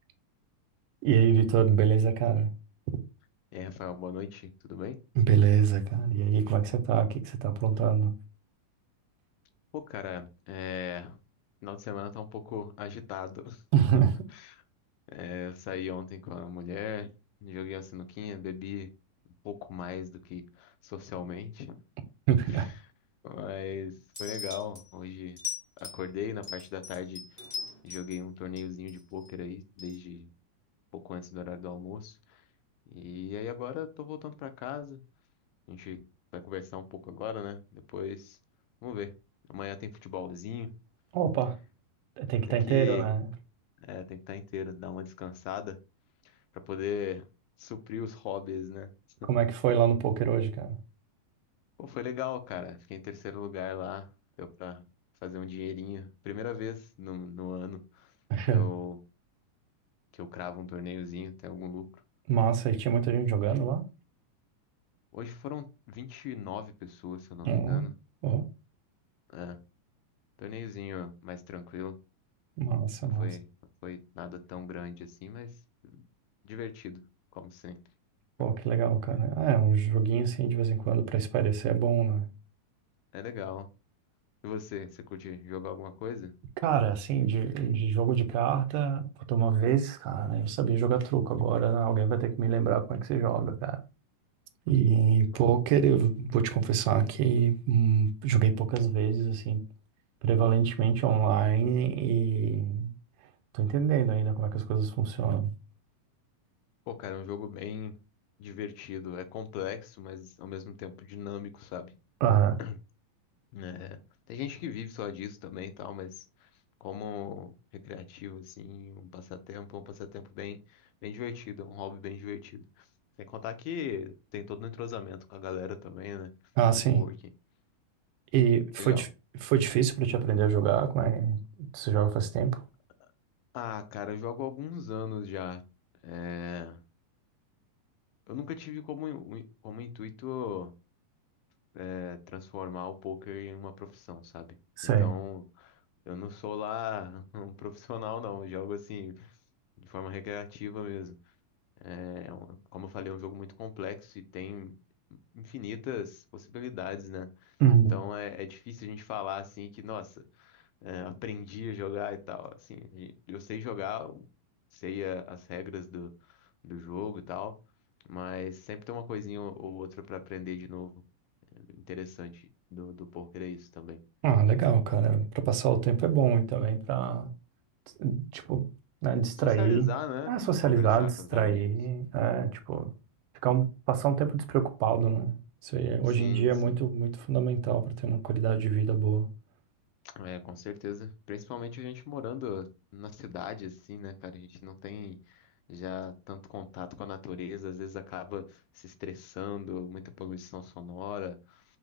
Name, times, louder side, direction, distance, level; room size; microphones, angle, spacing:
voice 1, 1.0-2.5 5.2-8.1 13.7-14.2 22.3-22.7 41.1-41.6 42.2-43.3 49.3-50.7 58.3-58.7 62.3-63.8 67.5-67.9 68.2-68.5 72.6-73.3 78.4-82.3 86.6-93.8 94.7-99.6 100.2-102.9 103.5-105.5 112.2-112.6 126.6-127.1 128.3-129.1 129.4-132.6 144.8-145.1 157.6-158.0 174.2-177.3 178.0-178.7 179.0-179.9 180.3-182.9 183.4-189.3, right 8 dB, 80° right, 2.0 m, -26 dB
voice 2, 3.5-5.0 9.7-11.2 11.6-13.6 14.3-14.6 15.1-17.1 17.4-18.9 19.5-21.8 22.5-22.7 23.2-25.4 25.8-27.4 27.8-30.3 30.9-32.4 32.9-35.0 35.7-36.1 36.3-38.4 38.8-39.1 39.5-40.7 42.5-43.1 43.8-45.8 46.7-47.2 47.6-48.9 49.2-49.3 51.8-54.1 54.4-54.8 55.2-58.1 58.4-59.0 60.1-61.9 65.1-67.9 69.3-69.6 70.4-72.0 73.0-73.5 73.8-75.6 75.9-76.0 76.4-77.0 77.3-77.8 83.1-83.7 84.4-86.3 106.9-108.0 108.4-111.9 112.6-112.8 113.5-114.0 114.3-116.5 116.8-122.9 123.2-126.3 126.9-127.1 128.8-129.1 133.5-135.6 136.0-136.8 138.3-140.7 141.7-144.5 144.8-145.8 146.1-149.3 149.8-151.1 151.8-154.8 155.1-157.3 157.9-164.3 164.7-167.6 168.1-170.9 171.7-174.0 179.4-180.3 180.6-181.7 186.2-186.8 190.2-201.6, left 8 dB, 85° left, 2.3 m, -39 dB
sound 1, 24.1-24.8 25.4-26.0 26.4-28.2 28.6-29.3 29.8-30.0, left 6 dB, 40° left, 0.5 m, -39 dB
5.9 x 2.0 x 3.2 m
omnidirectional pair, 4.0 m